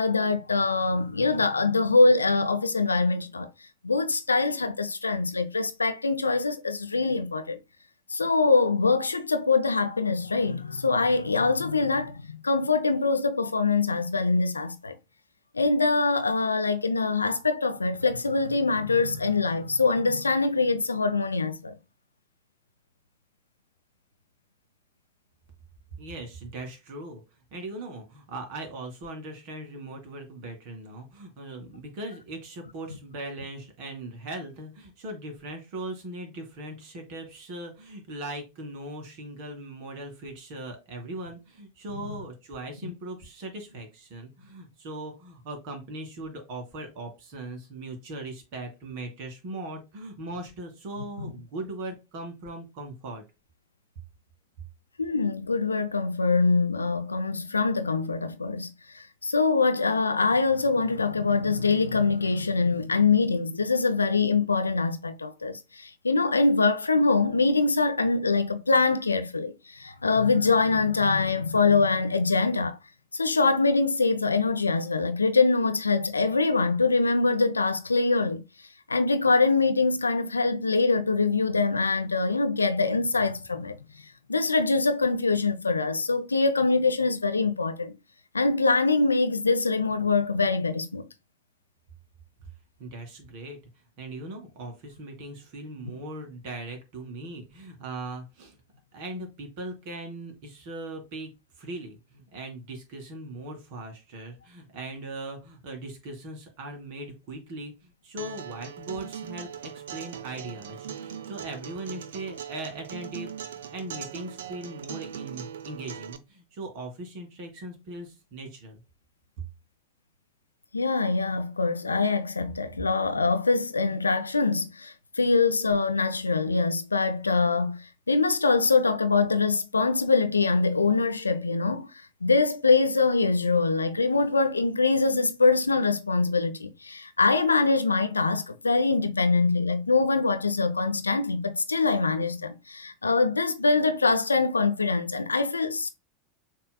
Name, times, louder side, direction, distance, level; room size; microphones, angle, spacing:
voice 1, 0.0-3.5 3.8-7.6 8.1-14.9 15.5-21.7 55.0-72.8 73.1-78.4 78.9-83.8 84.3-87.9 88.3-91.0 95.8-96.0 120.7-131.9 132.2-145.9, left 3 dB, 80° left, 0.6 m, -24 dB
voice 2, 26.0-27.2 27.5-53.2 92.8-93.6 94.0-98.6 98.9-101.3 101.6-118.8, right 2 dB, 50° right, 2.2 m, -39 dB
Acoustic guitar, 108.2-116.2, right 8 dB, 65° right, 0.5 m, -40 dB
6.7 x 3.3 x 2.3 m
figure-of-eight pair, 85°, 0 cm